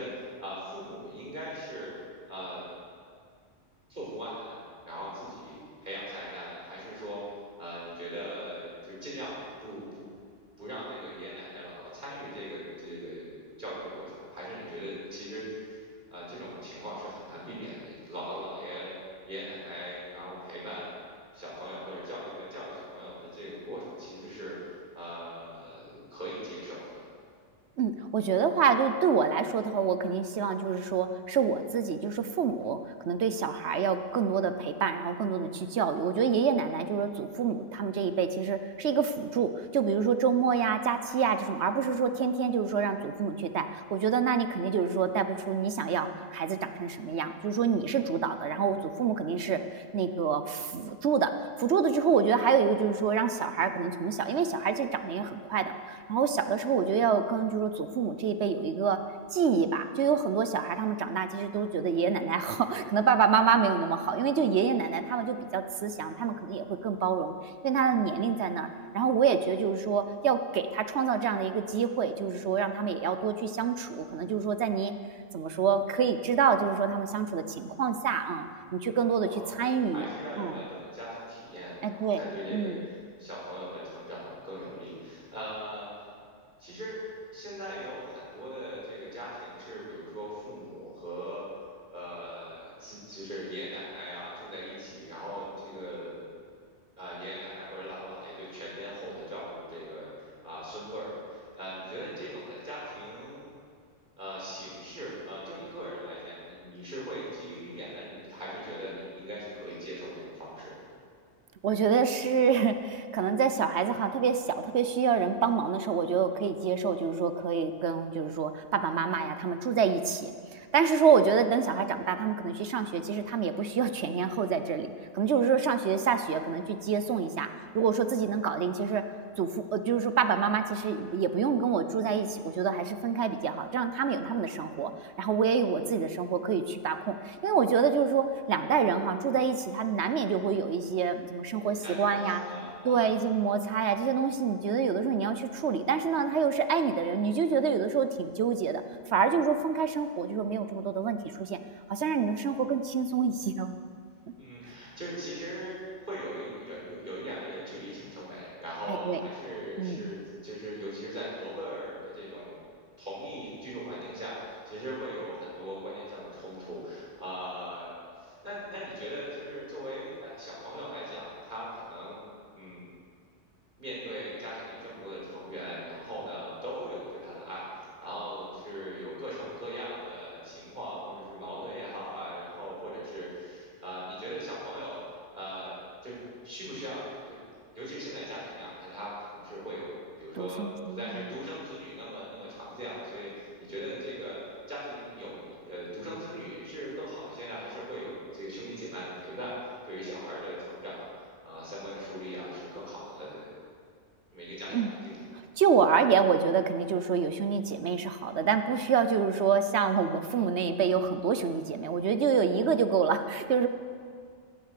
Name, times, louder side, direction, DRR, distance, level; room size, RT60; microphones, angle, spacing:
voice 1, 0.0-1.9 2.3-2.7 3.9-4.6 4.9-7.2 7.6-10.1 10.6-13.2 13.6-18.9 19.3-20.9 21.3-24.6 24.9-27.0 79.2-85.9 86.6-87.1 87.3-91.4 91.9-96.3 97.0-103.5 104.2-110.7 141.5-143.3 154.4-155.7 156.0-162.6 163.0-172.2 172.5-172.8 173.8-185.0 185.3-185.8 186.0-187.4 187.7-194.4 194.7-201.1 201.4-203.4 204.3-205.2, equal, 45° right, -6 dB, 5.2 m, -40 dB
voice 2, 27.8-32.8 33.1-51.3 51.6-59.0 59.3-67.3 67.6-68.7 68.9-74.9 75.3-78.5 78.7-80.0 80.4-80.6 81.8-82.8 111.6-124.9 125.1-127.5 127.7-129.0 129.4-134.9 135.2-142.4 142.8-148.8 149.1-151.6 151.9-153.8 158.9-159.2 159.8-160.1 190.3-191.3 204.7-204.9 205.6-213.7, right 6 dB, 70° right, 10 dB, 1.0 m, -27 dB
15.0 x 10.0 x 6.6 m, 2.1 s
omnidirectional pair, 1.2 m